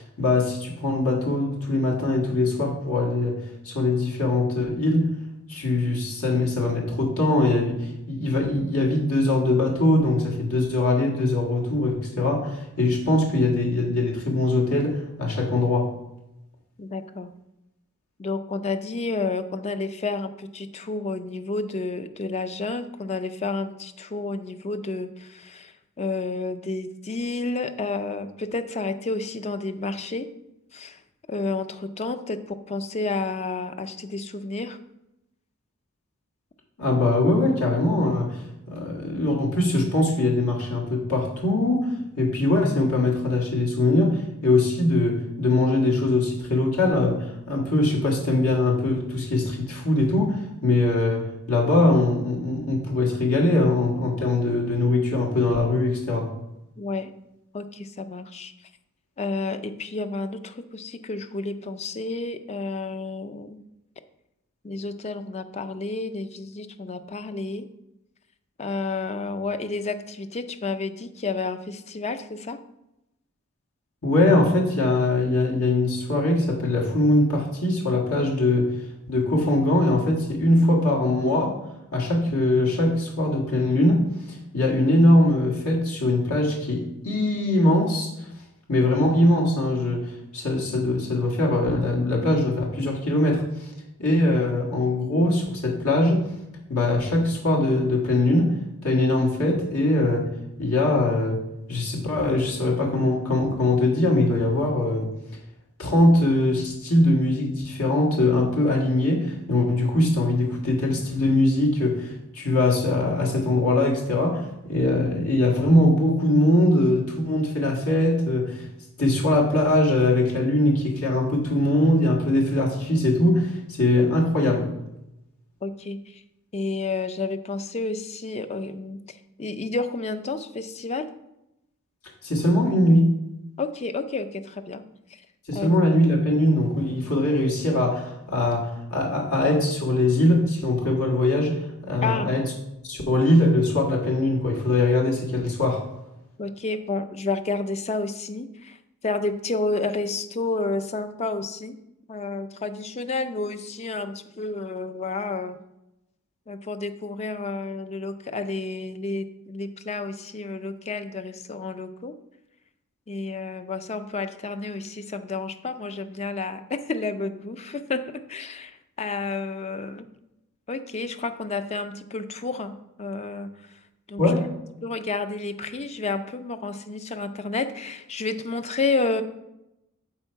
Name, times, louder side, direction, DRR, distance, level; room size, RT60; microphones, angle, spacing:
voice 1, 0.0-3.4 3.6-5.0 5.5-15.9 36.8-56.3 74.0-78.7 79.1-81.5 81.9-84.0 84.3-88.1 88.7-93.7 94.0-96.2 96.7-98.5 98.8-100.3 100.6-101.4 101.7-105.1 105.8-118.6 119.0-124.7 132.2-133.0 135.5-142.4 142.8-145.8 174.2-174.4, left 2 dB, 80° left, -3 dB, 1.6 m, -22 dB
voice 2, 16.8-17.3 18.2-30.3 30.7-31.0 31.3-34.8 56.8-57.1 57.5-58.5 59.2-63.6 64.6-67.7 68.6-72.6 125.6-126.2 126.5-131.1 133.6-134.8 135.1-135.2 135.5-135.8 142.0-142.3 146.4-148.8 149.0-151.8 152.1-155.6 156.5-162.1 163.1-168.0 168.3-170.1 170.7-173.5 174.1-174.2 174.8-179.2, left 3 dB, 30° left, 10 dB, 0.4 m, -30 dB
6.8 x 4.5 x 4.5 m, 0.87 s
head